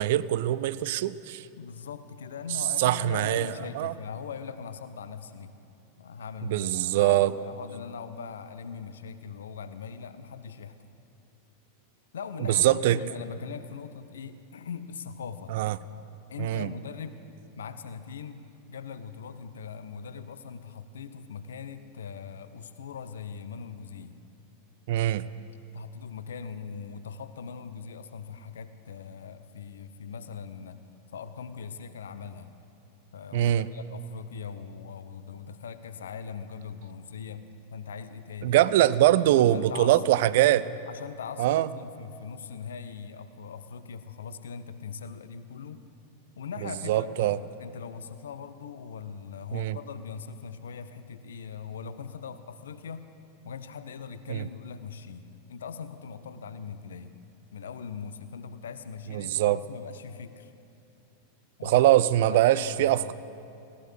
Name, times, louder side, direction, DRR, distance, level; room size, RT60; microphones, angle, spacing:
voice 1, 0.0-1.5 2.8-3.9 6.4-7.3 12.5-13.0 15.5-15.8 16.4-16.7 24.9-25.2 33.3-33.7 38.4-40.7 41.4-41.7 46.6-47.4 49.5-49.8 54.3-54.4 59.1-59.6 61.6-63.1, right 14 dB, 50° right, 17 dB, 0.4 m, -23 dB
voice 2, 1.6-5.5 6.0-10.8 12.1-15.5 16.3-17.2 17.5-18.4 18.7-24.2 25.7-30.8 31.1-32.5 33.1-38.6 39.4-40.2 40.9-45.8 46.4-53.1 53.4-57.2 57.5-60.5 61.6-61.9 62.2-63.1, left 6 dB, 65° left, 12 dB, 0.7 m, -40 dB
21.0 x 17.0 x 3.2 m, 2.6 s
figure-of-eight pair, 90°, 0 cm